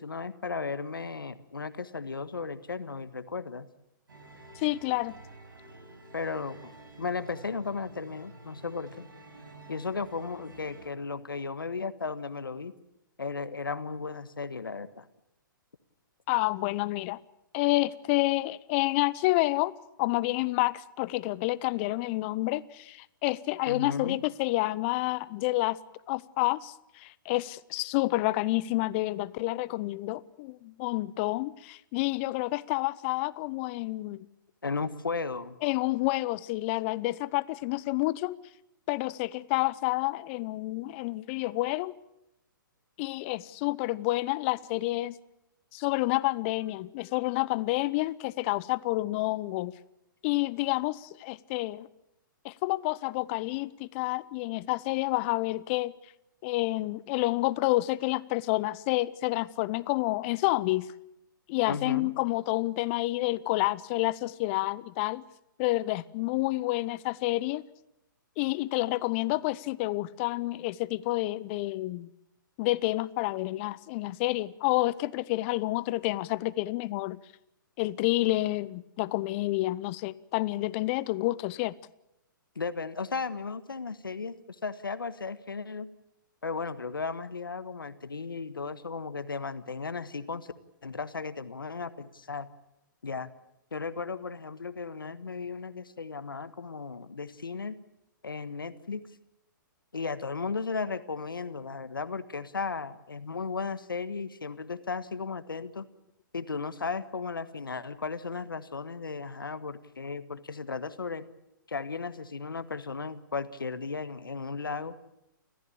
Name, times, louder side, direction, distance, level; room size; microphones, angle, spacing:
voice 1, 0.0-3.7 6.1-6.6 7.0-8.9 9.7-12.7 13.2-15.1 23.6-24.2 34.6-35.6 61.7-62.1 82.5-85.9 86.4-90.5 90.8-92.5 93.0-93.3 93.7-97.8 98.2-99.0 99.9-105.8 106.3-111.3 111.7-115.0, left 4 dB, 85° left, 1.5 m, -35 dB
symphony tune up, 4.1-10.9, right 2 dB, 75° right, 6.6 m, -50 dB
voice 2, 4.6-5.1 16.3-17.2 17.5-25.8 26.1-34.3 35.6-38.4 38.9-41.9 43.0-45.2 45.7-49.8 50.2-51.9 52.4-55.9 56.4-60.9 61.5-65.2 65.6-67.6 68.4-72.1 72.6-77.2 77.8-81.7, left 19 dB, 35° left, 0.8 m, -29 dB
30.0 x 14.5 x 8.6 m
hypercardioid pair, 125°, 11 cm